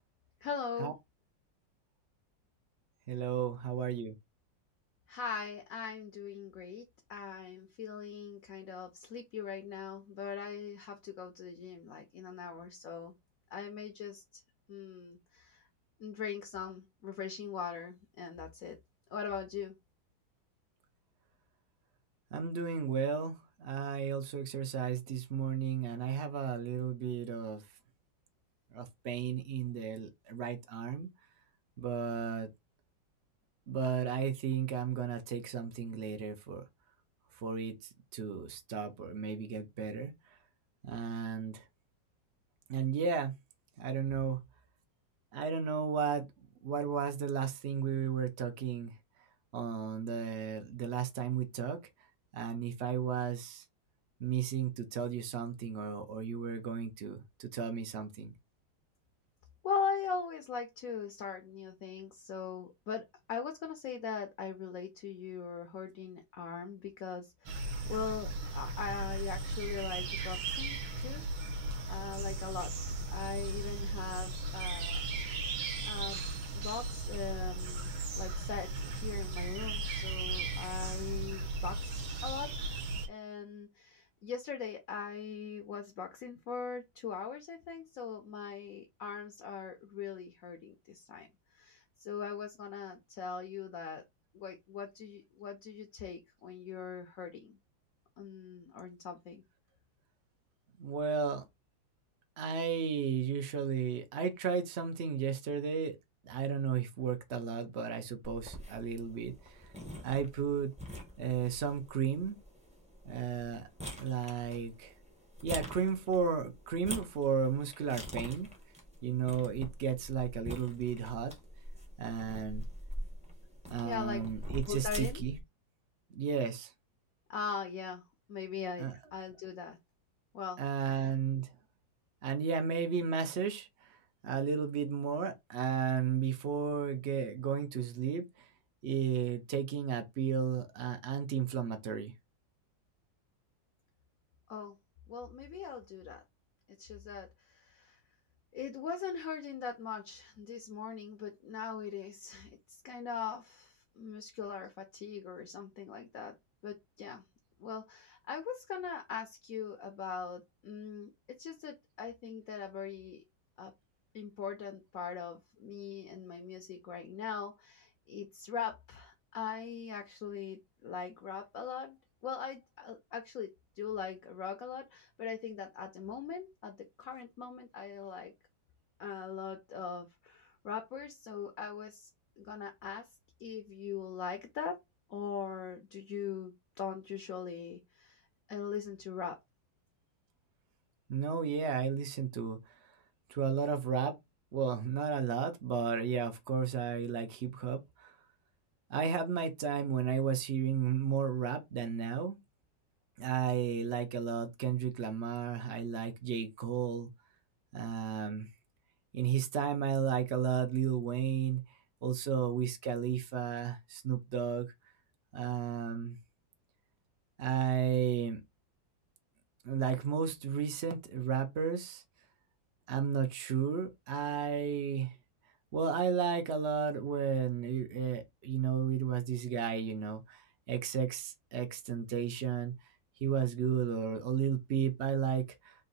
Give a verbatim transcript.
Hello. How, hello, how are you? Hi, I'm doing great. I'm feeling kind of sleepy right now, but I have to go to the gym like in an hour, so I may just mm, drink some refreshing water and that's it. What about you? I'm doing well. I also exercised this morning and I have a little bit of of pain in the right arm, but but I think I'm gonna take something later for for it to stop or maybe get better. And and yeah, I don't know. I don't know what what was the last thing we were talking on the the last time we talked, and if I was missing to tell you something, or, or you were going to to tell me something. Well, I always like to start new things, so but I was gonna say that I relate to your hurting arm because, well, I, I actually like boxing too, uh, like a lot. I even have uh, a box um, like set here in my room, so I box a lot. And yesterday I was boxing for two hours, I think. So my arms are really hurting this time. So I was gonna tell you that. Wait, what do you what do you take when you're hurting, um, or something? Well, I usually I tried something yesterday. I don't know if worked a lot, but I suppose a little bit. I put uh, some cream, uh, like yeah, cream for cream for muscular pain. You know, it gets like a little bit hot, and Yeah, like um, it's Voltaren. sticky. Yes, Ah, yeah. Maybe I uh, I'll do that. Well, and and yeah, maybe massage a little bit more, and before get, going to sleep, eh, taking a pill, uh, anti-inflammatory. oh, well, maybe I'll do that. It's just that it wasn't hurting that much this morning, but now it is. It's kind of muscular fatigue or something like that. But yeah, well, I was gonna ask you about. Mm, it's just that I think that a very uh, important part of me and my music right now, it's rap. I actually like rap a lot. Well, I, I actually do like rock a lot, but I think that at the moment, at the current moment, I like a lot of rappers. So I was gonna ask if you like that, or do you don't usually uh, listen to rap? No, yeah, I listen to to a lot of rap. Well, not a lot, but yeah, of course I like hip hop. I had my time when I was hearing more rap than now. I like a lot Kendrick Lamar. I like J Cole. Um, in his time, I like a lot Lil Wayne. Also Wiz Khalifa, Snoop Dogg. Um, I like most recent rappers. I'm not sure. I well, I like a lot when uh, you know it was this guy, you know, X X Extentation. He was good, or, or Lil Peep. I like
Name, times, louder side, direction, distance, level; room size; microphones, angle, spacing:
voice 1, 0.4-0.9 5.1-6.8 7.1-13.1 13.5-14.4 14.7-15.7 16.0-18.8 19.1-19.7 59.6-63.0 63.3-71.2 71.9-75.3 75.9-82.5 83.1-91.3 91.5-94.0 94.3-97.6 98.2-99.4 123.8-124.2 124.7-125.2 127.3-128.0 128.3-128.9 129.1-129.8 130.3-131.1 144.5-144.8 145.1-146.2 146.8-148.0 148.5-156.3 156.6-157.2 157.6-163.2 163.6-163.7 164.1-172.0 172.2-173.5 173.8-178.3 179.0-182.1 182.4-183.1 183.4-184.8 185.1-188.2 188.5-189.4, left 7 dB, 60° left, 0.9 m, -41 dB
voice 2, 3.1-4.1 22.3-27.6 28.7-31.1 31.8-32.5 33.7-36.6 37.4-40.1 40.8-41.6 42.7-43.3 43.8-44.4 45.3-46.3 46.6-48.9 49.5-51.8 52.3-53.6 54.2-58.3 100.8-101.5 102.4-106.0 106.2-109.6 110.0-110.7 111.2-112.4 113.0-113.6 113.9-114.9 115.4-118.5 119.0-121.3 122.0-122.6 123.7-125.4 126.1-126.7 128.8-129.0 130.6-131.5 132.2-133.7 134.2-138.2 138.8-142.1 191.1-192.6 193.3-194.1 194.5-198.1 198.9-202.4 203.2-207.1 207.7-208.5 209.1-211.6 212.0-214.7 215.3-216.2 217.4-218.4 219.6-222.0 222.9-225.1 225.7-230.4 230.7-232.7 233.2-235.7, right 7 dB, 60° right, 0.7 m, -33 dB
sound 1, 67.5-83.1, right 2 dB, 90° right, 1.7 m, -36 dB
sound 2, 108.2-125.4, equal, 5° right, 0.6 m, -45 dB
3.9 x 2.6 x 4.0 m
omnidirectional pair, 2.1 m